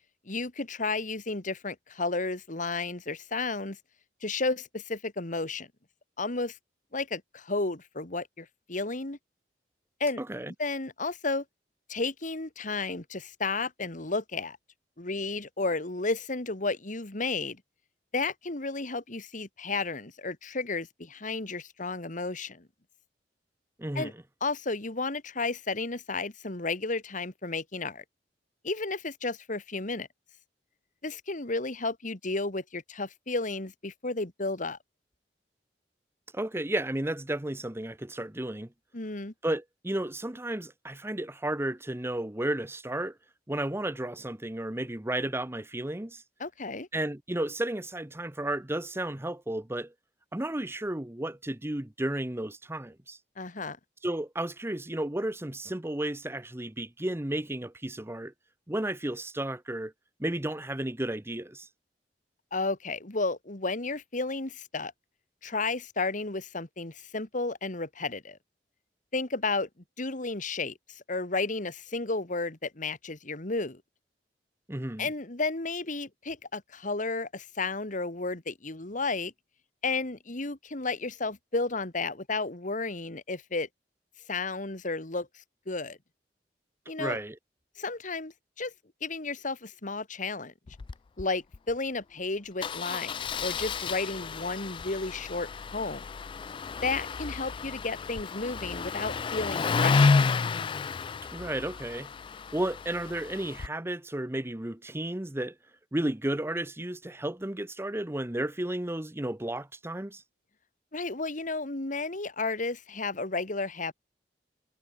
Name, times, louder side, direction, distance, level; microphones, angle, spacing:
voice 1, 0.3-3.8 4.2-5.7 6.2-6.6 6.9-9.2 10.0-10.2 10.6-11.4 11.9-14.6 15.0-17.6 18.1-22.7 24.0-24.1 24.4-28.0 28.6-30.1 31.0-34.8 38.9-39.3 46.4-46.9 53.4-53.8 62.5-64.9 65.4-68.4 69.1-69.7 70.0-73.8 75.0-79.3 79.8-83.7 84.3-86.0 86.9-87.2 87.8-88.7 89.0-90.5 91.2-96.0 96.8-100.2 110.9-113.9, left 3 dB, 50° left, 2.2 m, -32 dB
voice 2, 10.2-10.5 23.8-24.1 36.3-38.7 39.4-43.2 43.5-46.2 46.9-49.9 50.3-53.2 54.0-58.3 58.7-59.9 60.2-61.7 74.7-75.1 87.0-87.4 101.3-102.1 102.5-105.5 105.9-110.2, right 1 dB, 15° right, 1.0 m, -33 dB
Engine starting, 90.7-90.9 91.2-91.3 91.5-91.7 92.6-103.7, left 4 dB, 30° left, 0.3 m, -30 dB
head